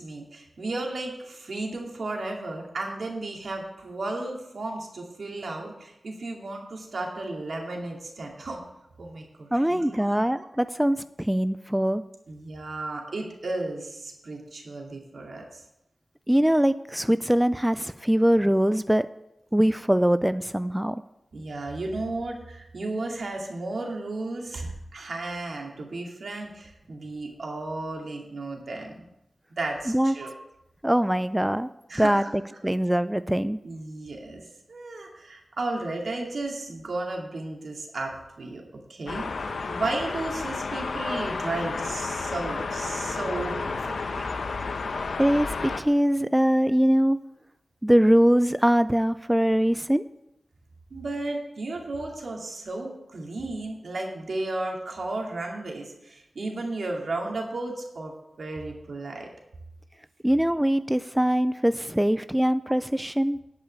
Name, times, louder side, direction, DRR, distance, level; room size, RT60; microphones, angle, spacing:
voice 1, 0.0-8.6 9.0-10.2 12.3-15.6 21.3-28.9 29.6-30.3 31.9-32.4 33.6-38.6 38.9-44.3 50.9-59.3, right 2 dB, 70° right, 0 dB, 2.3 m, -34 dB
voice 2, 9.5-12.0 16.3-19.1 19.5-21.0 29.9-30.1 30.8-31.7 32.0-32.2 32.6-33.6 45.2-47.2 47.8-50.0 60.2-63.4, equal, 5° right, 13 dB, 0.3 m, -22 dB
sound 1, 39.1-45.8, left 4 dB, 80° left, 0.9 m, -31 dB
11.0 x 5.5 x 8.4 m, 0.86 s
wide cardioid pair, 75°, 0 cm